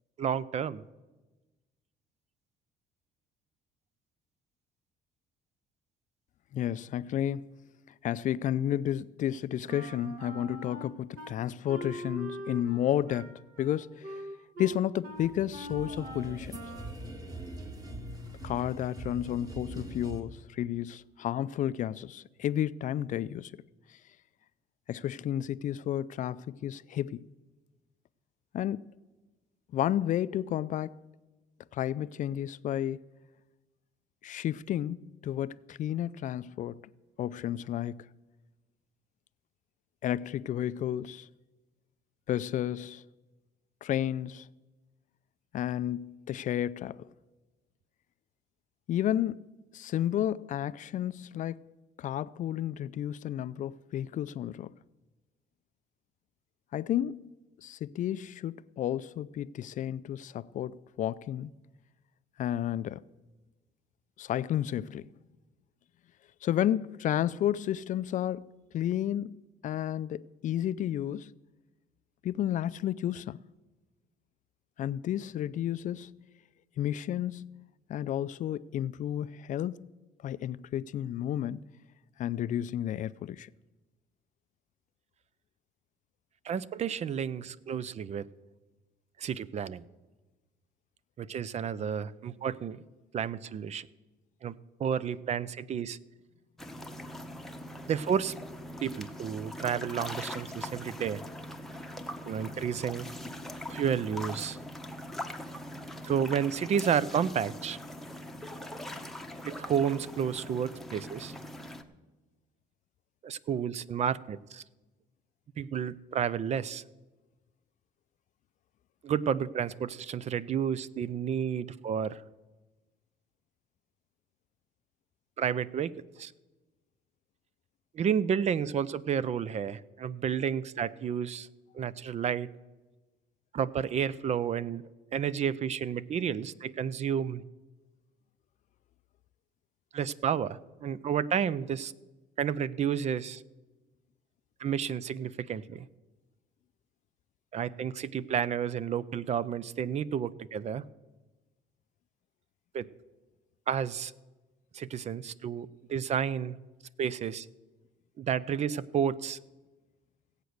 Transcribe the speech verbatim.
long term. Yes, actually, as we continue this, this discussion, I want to talk about the transportations in more depth because it is one of the biggest source of pollution. A car that runs on fossil fuels release harmful gases every time they use it, especially in cities where traffic is heavy. And one way to combat the climate change is by shifting toward cleaner transport options like electric vehicles, buses, trains, and the shared travel. Even simple actions like carpooling reduce the number of vehicles on the road. I think cities should also be designed to support walking and uh, cycling safely. So, when transport systems are clean and easy to use, people naturally choose them. And this reduces emissions and also improve health by encouraging movement and reducing the air pollution. Transportation links closely with city planning, which is another important climate solution. You know, poorly planned cities they force people to travel long distances every day, you know, increasing fuel use. So when cities are compact, with homes close to workplaces, schools, and markets, people travel less. Good public transport systems reduce the need for private vehicles. Green buildings also play a role here. You know, buildings that use natural light, proper airflow, and energy efficient materials, they consume less power. And over time, this kind of reduces emissions significantly. I think city planners and local governments they need to work together with us citizens to design spaces that really supports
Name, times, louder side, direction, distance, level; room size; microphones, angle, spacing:
voice 1, 0.2-0.8 86.4-88.3 89.2-89.8 91.2-92.8 93.1-93.9 94.4-96.0 97.8-98.3 98.8-101.2 102.3-103.1 103.7-104.6 106.0-107.8 109.5-111.3 113.2-114.6 115.6-116.8 119.0-122.2 125.4-125.9 126.2-126.3 127.9-131.5 131.7-132.5 133.5-134.8 135.1-137.4 139.9-141.9 142.4-143.4 144.6-145.9 147.5-150.8 152.7-152.9 153.7-154.1 154.7-156.6 157.0-157.5 158.2-159.4, right 8 dB, 40° right, 0.5 m, -31 dB
voice 2, 6.5-7.5 8.0-14.2 14.6-16.6 18.4-23.5 24.9-27.3 28.5-28.8 29.7-31.0 31.7-33.1 34.2-36.8 37.2-38.0 40.0-41.3 42.3-43.0 43.8-44.5 45.5-47.0 48.9-49.5 49.7-51.6 52.0-54.7 56.7-57.3 57.6-61.5 62.4-63.0 64.2-65.1 66.4-68.5 68.7-71.3 72.2-73.4 74.8-76.2 76.8-77.6 77.9-79.9 80.2-81.6 82.2-83.5, left 11 dB, 50° left, 0.4 m, -32 dB
Wind instrument woodwind instrument, 9.7-11.3 11.7-17.0, right 1 dB, 60° right, 1.9 m, -43 dB
sound 1, 15.0-20.2, right 1 dB, 20° right, 1.7 m, -43 dB
sound 2, 96.6-111.8, left 1 dB, ahead, 0.9 m, -42 dB
16.5 x 8.1 x 6.5 m
cardioid pair, 110°, 17 cm